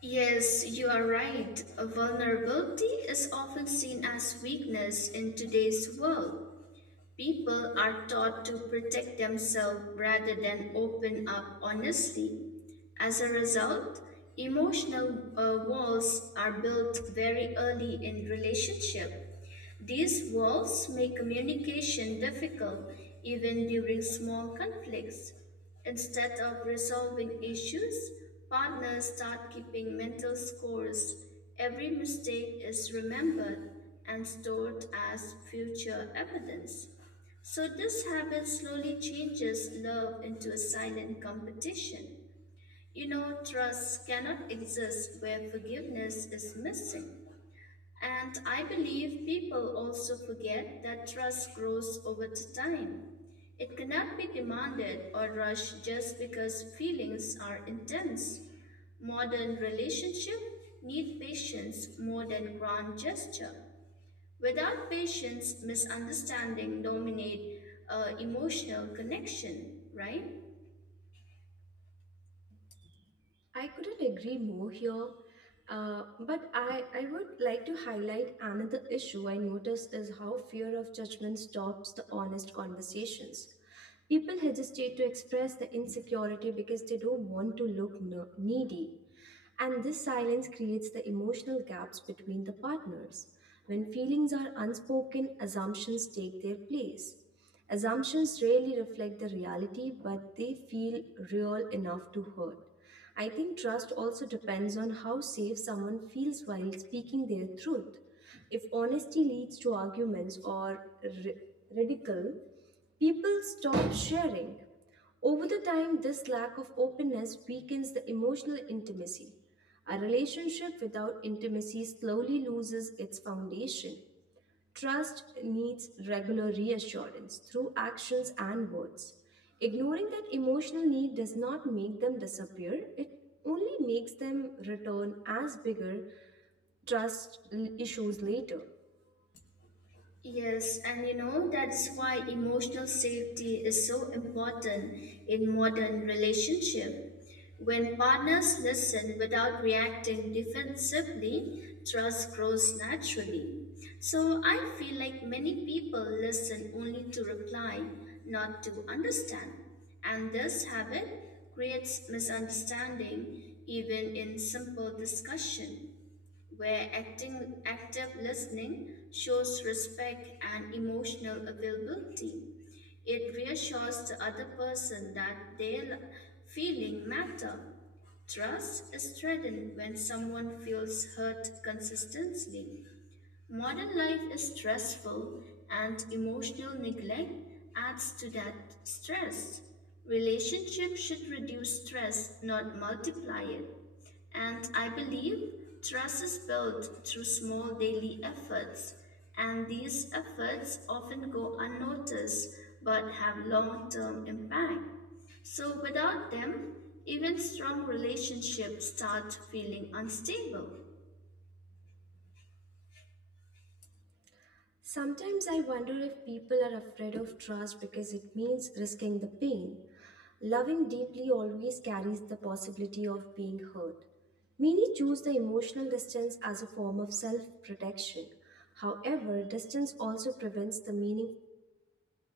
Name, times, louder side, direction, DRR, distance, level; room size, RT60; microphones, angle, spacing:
voice 1, 0.0-6.3 7.2-12.4 13.0-13.8 14.4-19.1 19.5-22.9 23.2-25.0 25.8-28.0 28.5-31.1 31.6-33.6 34.0-36.8 37.5-42.1 42.9-47.1 48.0-53.0 53.6-58.4 59.0-60.4 60.8-63.6 64.4-67.4 67.9-70.3 140.2-147.0 147.3-153.6 153.8-157.9 158.2-159.6 160.0-161.1 161.6-163.3 163.7-165.8 166.5-168.8 169.1-172.4 173.0-176.2 176.5-177.6 178.3-182.7 183.5-185.3 185.7-187.3 187.7-188.5 188.9-189.6 190.0-193.6 194.3-195.4 195.8-198.9 199.4-202.4 202.8-204.8 205.4-206.6 207.1-210.7, left 2 dB, 70° left, -1 dB, 3.1 m, -34 dB
voice 2, 73.5-88.9 89.2-92.0 92.3-97.1 97.7-102.6 102.9-107.8 108.2-111.3 111.7-112.3 113.0-114.5 115.2-119.3 119.9-124.0 124.7-129.1 129.6-133.1 133.4-136.0 136.9-138.6 214.9-223.9 224.6-231.3, right 2 dB, 60° right, 1 dB, 1.3 m, -35 dB
21.0 x 20.0 x 2.3 m, 1.2 s
head